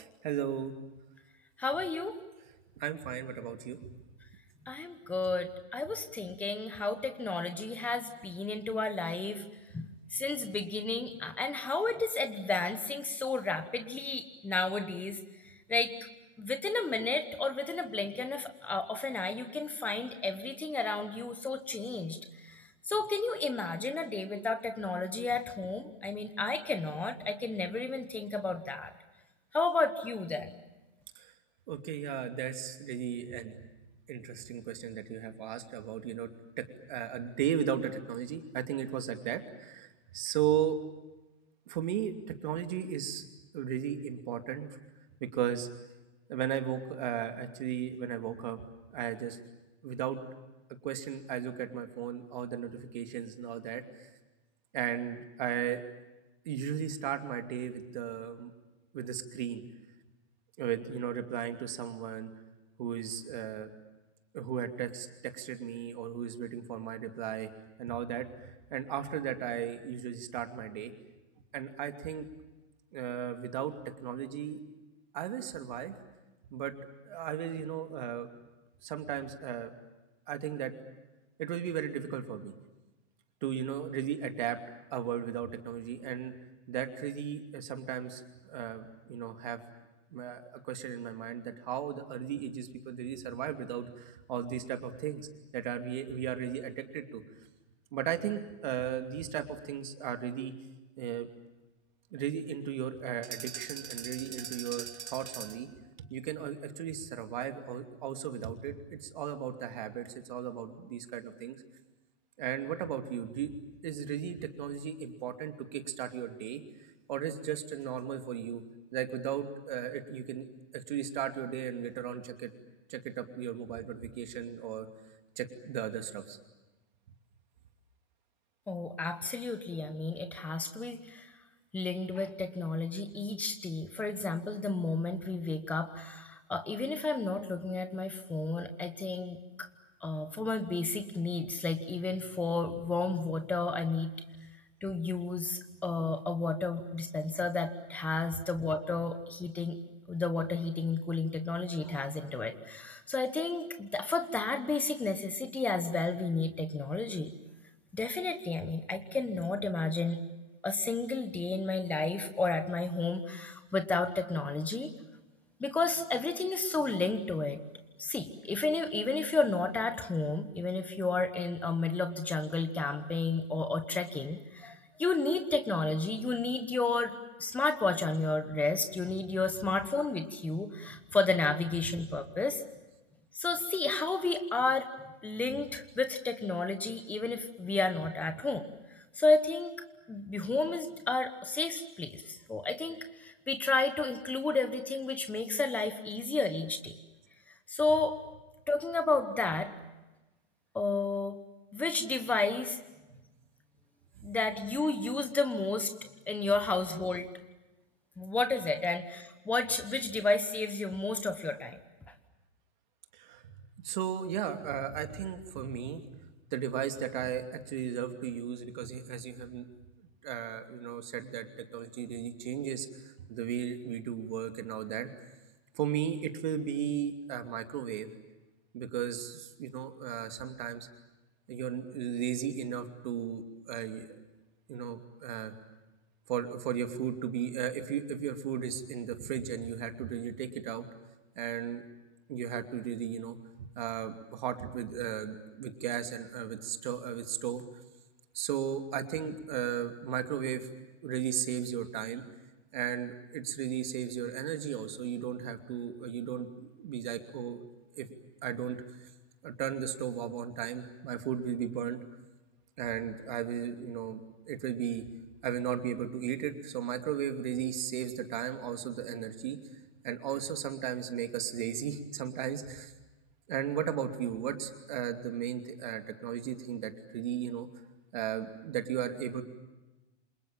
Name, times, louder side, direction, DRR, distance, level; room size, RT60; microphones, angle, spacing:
voice 1, 0.2-0.7 2.8-3.9 31.2-31.3 31.7-33.6 34.1-36.3 36.6-40.8 41.7-42.1 42.4-43.2 43.5-44.7 45.2-45.7 46.3-48.6 48.9-49.4 49.8-50.2 50.8-54.1 54.7-55.8 56.4-58.5 58.9-59.6 60.6-62.3 62.8-63.7 64.3-67.5 67.8-70.9 71.5-72.3 72.9-73.7 74.0-74.6 75.1-75.9 76.5-76.7 77.1-78.3 78.8-79.7 80.3-80.7 81.4-82.5 83.4-84.6 84.9-86.3 86.7-89.6 90.1-95.3 95.5-97.2 97.9-100.5 101.0-101.3 102.1-105.7 106.0-111.6 112.4-113.5 113.8-116.6 117.1-118.6 118.9-120.4 120.7-122.5 122.9-124.9 125.4-126.4 204.2-204.3 213.1-213.5 213.8-216.0 216.5-219.6 220.2-225.1 225.7-228.1 228.7-230.9 231.5-234.1 234.7-235.5 236.3-240.9 241.4-241.8 242.3-247.6 248.3-250.7 251.0-252.2 252.7-257.7 257.9-258.1 258.4-259.1 259.4-262.0 262.8-264.2 264.5-265.1 265.4-269.6 270.0-272.9 273.5-277.7 278.1-279.4, right 10 dB, 40° right, 6 dB, 2.7 m, -35 dB
voice 2, 1.6-2.2 4.7-9.4 9.7-15.9 16.4-28.9 29.5-30.6 128.7-131.3 131.7-139.7 140.0-144.1 144.8-149.7 150.1-157.3 157.9-160.2 160.6-164.9 165.6-167.6 168.0-182.6 183.3-184.9 185.2-188.6 188.9-189.7 190.1-197.0 197.5-198.2 198.7-199.7 200.7-201.4 201.7-202.8 204.2-207.3 208.2-211.8, left 3 dB, 5° left, 9 dB, 1.0 m, -32 dB
sound 1, 103.2-105.7, right 9 dB, 75° right, 2.6 m, -42 dB
28.0 x 27.5 x 7.4 m, 1.1 s
hypercardioid pair, 170°, 34 cm